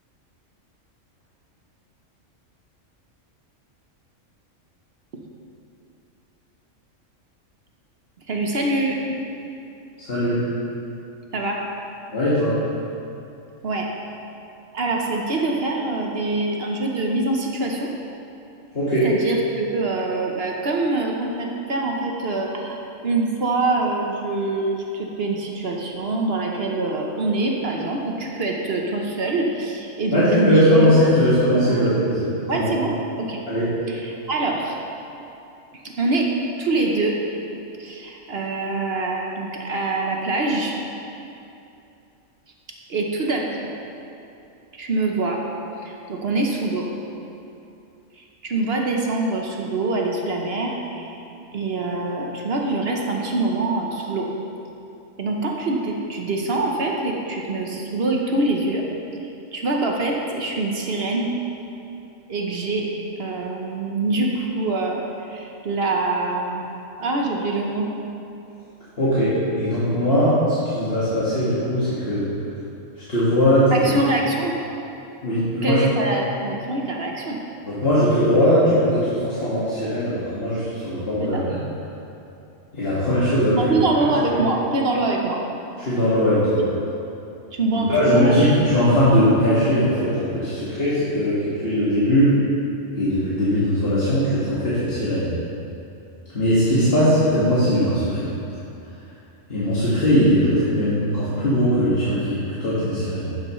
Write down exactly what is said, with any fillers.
Salut, salut, ça va? Ouais. Alors, ça te dit de faire euh, des, un jeu de mise en situation, c'est-à-dire que, euh, bah, comme, euh, comme tu as pu faire en fait euh, une fois, euh, je, je te fais une situation dans laquelle euh, on est, par exemple, ou tu peux être euh, toi seul, et Ouais, donc je je te laisse dis, commencer, je te laisse commencer, vas-y, vas-y, ouais, vas-y. c'est bon, ok. Allez. Alors, on est tous les deux euh, donc à la plage, et tout d'un coup, tu me vois. Donc, on est sous l'eau. Tu me vois descendre sous l'eau, aller sous la mer, et euh, tu vois que je reste un petit moment euh, sous l'eau. Et donc quand tu, dé- tu descends en fait, et que tu te mets aussi sous l'eau et tous les yeux, tu vois qu'en fait je suis une sirène et que j'ai euh, du coup euh, la... Ah, j'ai oublié le nom. Ok. Et donc moi, ce qui va se passer du coup, c'est que je te vois, tu... Action-réaction. Oui, moi Quelle je... est ta, ton action et ta réaction? Donc moi je te vois, tu me dis de te transformer en sirène alors que moi je suis sur le bord de C'est la ça. mer. Et la première chose la plus... T'es dans l'eau avec moi. T'es dans l'eau avec moi. Je suis dans l'eau avec toi, ouais. Tu me vois, Donc là tu me je vois me dis que nager. tu es en train de me cacher en fait un petit secret, c'est que depuis le début, et depuis le début de notre relation, tu étais en fait une sirène. Mais ce qui se passe, c'est qu'en fait moi aussi j'ai un secret en fait. Et mon secret, il est peut-être même encore plus gros que le tien qui est que toi t'es une sirène.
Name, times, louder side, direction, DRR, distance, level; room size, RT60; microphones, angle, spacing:
voice 1, 8.3-9.0 11.3-11.6 13.6-13.9 14.7-17.9 19.0-22.8 23.0-30.9 31.7-31.9 32.5-33.4 33.9-34.8 35.7-36.3 36.6-37.2 37.8-40.8 42.9-43.6 44.7-45.4 45.8-46.9 48.2-51.1 51.5-54.3 55.2-58.9 59.5-61.3 62.3-62.9 63.2-65.0 65.3-66.6 67.0-67.9 73.7-74.6 75.6-77.4 81.2-81.4 83.5-85.4 86.6-86.7 87.5-88.5, right 2 dB, 50° right, 0 dB, 1.1 m, -24 dB
voice 2, 10.1-10.4 12.1-12.6 18.7-19.0 30.1-32.3 32.5-32.7 33.5-33.7 69.0-72.3 73.1-73.9 75.2-75.8 77.6-81.4 82.7-83.7 84.3-84.4 85.8-86.6 87.9-92.4 93.0-95.3 96.3-98.3 99.5-103.3, equal, 45° left, -12 dB, 2.2 m, -19 dB
11.5 x 9.2 x 3.2 m, 2.7 s
omnidirectional pair, 1.4 m